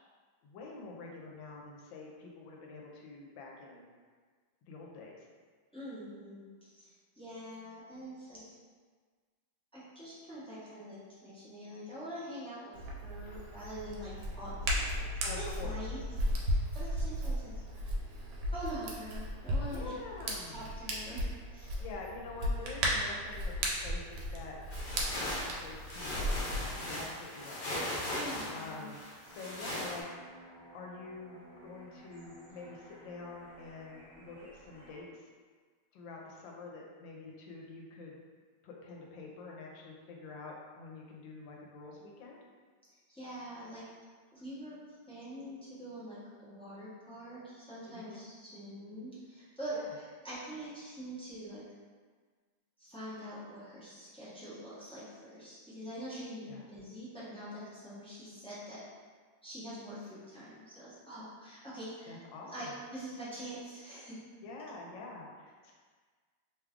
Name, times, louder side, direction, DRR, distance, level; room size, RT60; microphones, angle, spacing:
voice 1, 0.4-3.8 4.7-5.3 13.2-13.4 15.2-15.8 19.7-20.7 21.8-24.6 25.1-27.7 28.5-30.0 30.7-31.4 31.6-35.3 35.9-38.2 38.6-42.4 47.8-48.2 49.7-49.9 56.4-56.6 62.1-62.7 64.4-65.7, left 3 dB, 85° left, -1 dB, 1.4 m, -47 dB
voice 2, 5.7-8.5 9.7-11.0 11.2-15.1 15.6-16.0 16.4-17.6 18.5-19.9 20.5-21.7 28.1-28.9 43.1-43.8 44.3-44.8 45.0-51.6 52.8-58.8 59.4-62.2 62.4-64.2, equal, 10° left, -12 dB, 0.3 m, -45 dB
Hands, 12.7-26.7, equal, 75° right, 1.2 m, -35 dB
sound 1, 24.7-30.0, left 1 dB, 70° left, 1.2 m, -38 dB
sound 2, 29.2-35.0, right 1 dB, 45° right, 0.6 m, -55 dB
3.2 x 2.3 x 3.5 m, 1.5 s
omnidirectional pair, 2.0 m